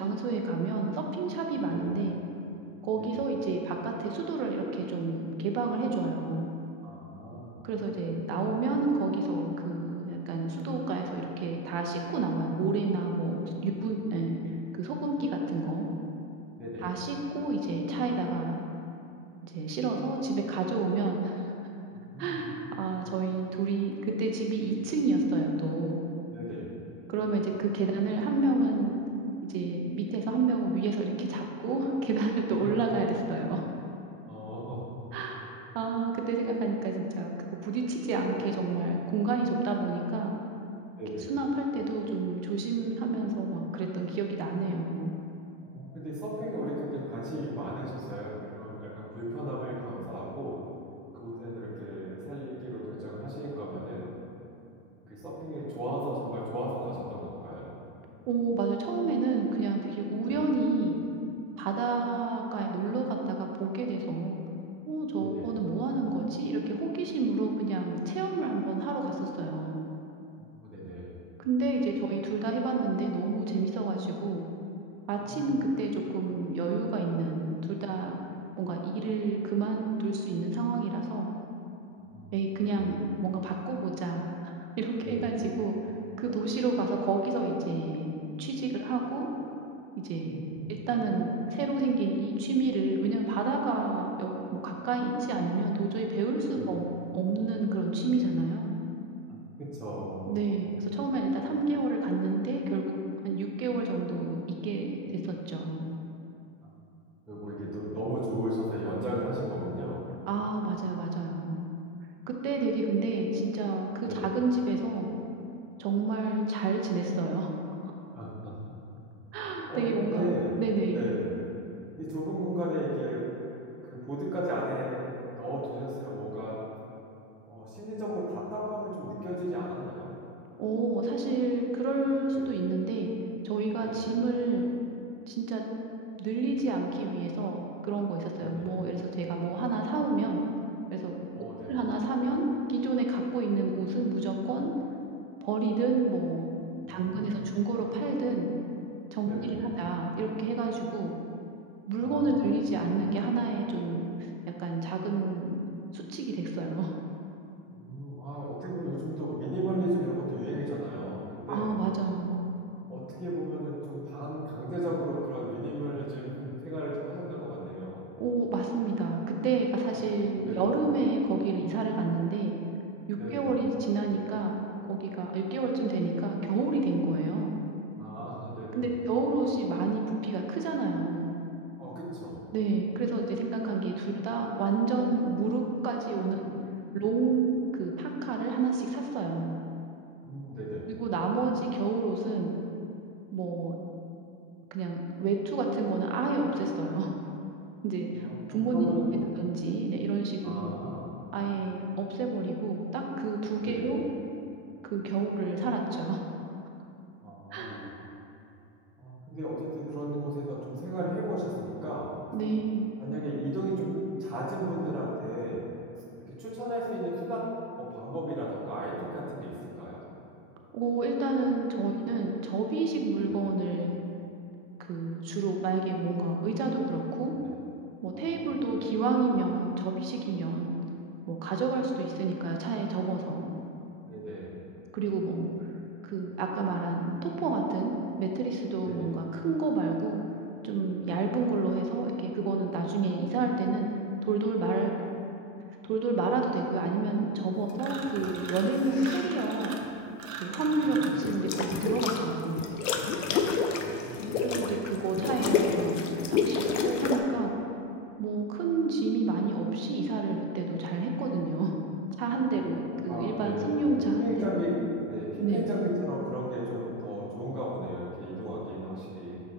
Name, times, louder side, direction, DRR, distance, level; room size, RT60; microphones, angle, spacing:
voice 1, 0.0-2.2 2.8-6.5 7.6-14.4 14.8-15.9 16.8-18.6 19.4-21.4 22.2-26.0 27.1-29.0 29.5-33.6 35.1-35.5 35.7-40.3 41.3-45.1 58.3-61.0 61.6-64.4 64.9-69.8 71.4-74.4 75.1-77.5 77.8-78.2 78.6-81.3 82.3-85.9 86.2-89.3 90.0-90.4 90.9-96.9 97.1-98.8 100.3-103.0 103.2-105.9 110.3-111.7 112.3-115.1 115.8-117.5 119.3-121.0 130.6-133.1 133.4-134.7 135.3-135.6 136.2-140.4 140.9-141.2 141.7-144.7 145.4-146.5 146.9-148.5 149.1-151.1 151.9-154.3 154.6-155.6 155.9-157.0 161.5-162.5 168.2-172.5 173.1-174.6 174.8-177.5 178.7-181.3 182.5-186.5 186.9-189.5 190.9-192.5 193.3-193.8 194.7-197.1 197.8-198.9 199.4-200.7 201.3-204.0 204.8-206.2 207.5-207.8 212.3-212.9 220.7-224.0 224.8-227.3 228.0-230.8 231.3-233.5 234.9-235.7 236.0-240.2 240.6-243.9 244.3-245.0 245.9-249.7 250.4-252.7 254.4-256.0 256.4-257.5 258.2-261.8 262.2-264.7 265.4-265.6, right 3 dB, 50° right, 2 dB, 0.8 m, -29 dB
voice 2, 6.8-7.6 16.6-16.9 21.9-22.6 26.3-26.7 32.6-32.7 34.2-34.8 41.0-41.3 45.6-50.6 51.1-54.1 55.1-57.7 60.3-60.4 65.2-65.5 70.4-71.1 75.3-75.5 82.1-82.3 82.7-82.9 85.0-85.2 90.3-90.7 96.6-96.7 99.3-100.3 107.3-110.0 114.0-114.2 118.1-118.5 119.7-120.6 120.9-121.4 122.0-123.2 123.8-126.6 127.5-130.1 132.3-132.5 133.8-134.1 138.4-138.7 141.4-141.8 146.8-147.4 149.3-149.7 152.0-152.5 157.7-161.7 162.9-168.0 170.4-170.6 173.2-173.5 178.0-178.9 181.8-182.4 190.2-190.9 198.2-199.3 200.4-201.1 203.6-203.9 207.2-207.9 209.0-212.1 213.0-213.9 214.2-215.7 216.3-217.5 217.8-220.0 223.2-223.3 227.4-227.5 228.1-228.5 234.0-234.6 238.8-239.1 248.1-248.3 250.9-251.2 253.7-254.7 255.6-255.7 262.9-264.7 265.0-269.4, right 1 dB, ahead, -10 dB, 0.4 m, -35 dB
sound 1, 247.8-248.7 249.0-251.2, right 5 dB, 90° right, 0.8 m, -40 dB
bubbling liquid, 248.6-249.3 251.2-252.2 252.6-257.2, left 6 dB, 70° left, 0.7 m, -29 dB
6.3 x 6.3 x 3.1 m, 2.7 s
supercardioid pair, 170°, 39 cm